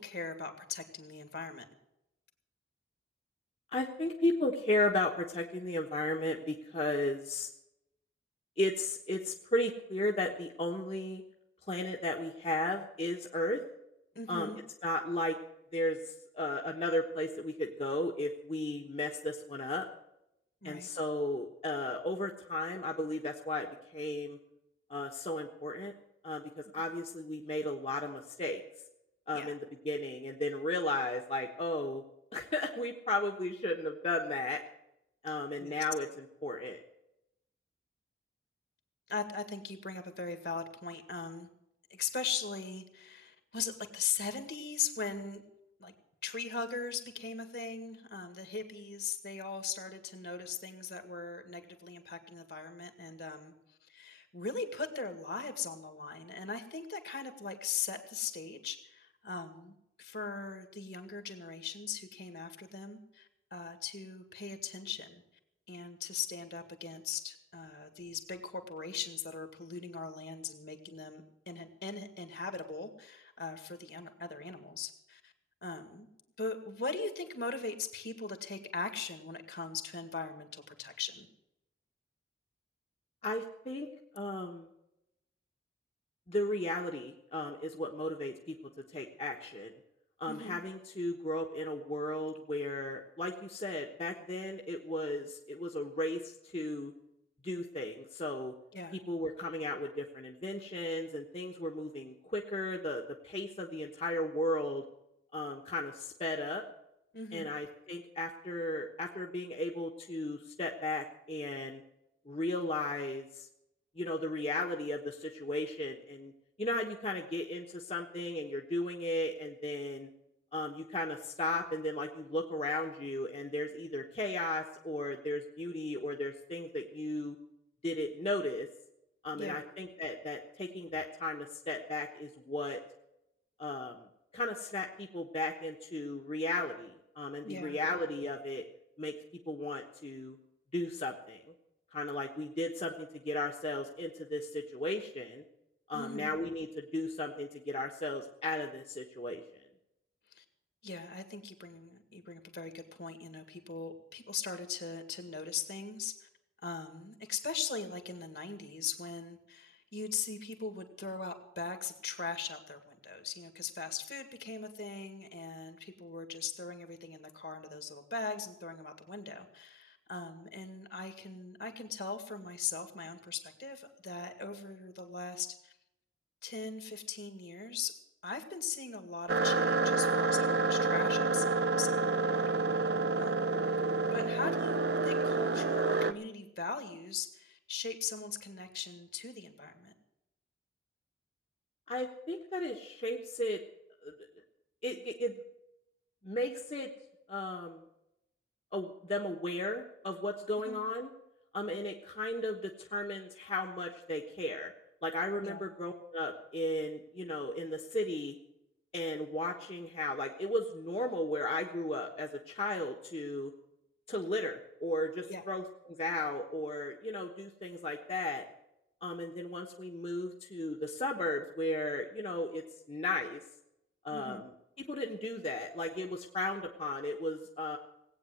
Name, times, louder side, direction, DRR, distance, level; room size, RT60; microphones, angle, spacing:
voice 1, 0.0-1.7 14.2-14.6 20.6-20.9 29.3-29.5 35.6-35.8 39.1-41.5 41.9-45.4 45.8-45.9 46.2-53.5 53.9-65.2 65.7-75.3 75.6-76.1 76.4-81.3 90.2-90.6 98.7-99.0 107.1-107.5 129.3-129.6 137.4-137.8 145.9-146.3 150.3-150.4 150.8-156.3 156.6-175.7 176.4-177.9 178.2-182.4 182.8-183.5 184.1-189.9 200.6-200.8 205.4-205.7 215.3-215.4 224.1-224.5, left 5 dB, 65° left, 7 dB, 2.0 m, -40 dB
voice 2, 3.7-7.5 8.6-11.2 11.7-13.6 14.3-14.5 14.8-15.4 15.7-19.8 20.6-24.4 24.9-25.9 26.2-28.6 29.3-29.6 29.8-32.0 32.3-34.6 35.2-36.8 83.2-83.9 84.1-84.7 86.3-88.5 88.9-89.7 90.2-96.9 97.4-98.5 99.1-104.8 105.3-106.6 107.3-111.8 112.2-113.5 114.0-116.3 116.6-120.1 120.5-127.4 127.8-128.7 129.2-132.8 133.6-134.1 134.3-138.6 139.0-139.1 139.5-140.4 140.7-141.4 141.9-145.4 145.9-149.4 191.9-193.6 194.0-194.1 194.8-195.4 196.2-196.9 197.3-197.8 198.7-201.1 201.5-204.7 205.0-208.4 208.9-213.5 214.1-218.4 219.0-223.4 224.0-224.5 224.9-227.8, left 1 dB, 35° left, 0 dB, 1.1 m, -35 dB
sound 1, 179.3-186.1, right 3 dB, 70° right, 0.8 m, -29 dB
18.5 x 9.0 x 7.7 m, 0.83 s
head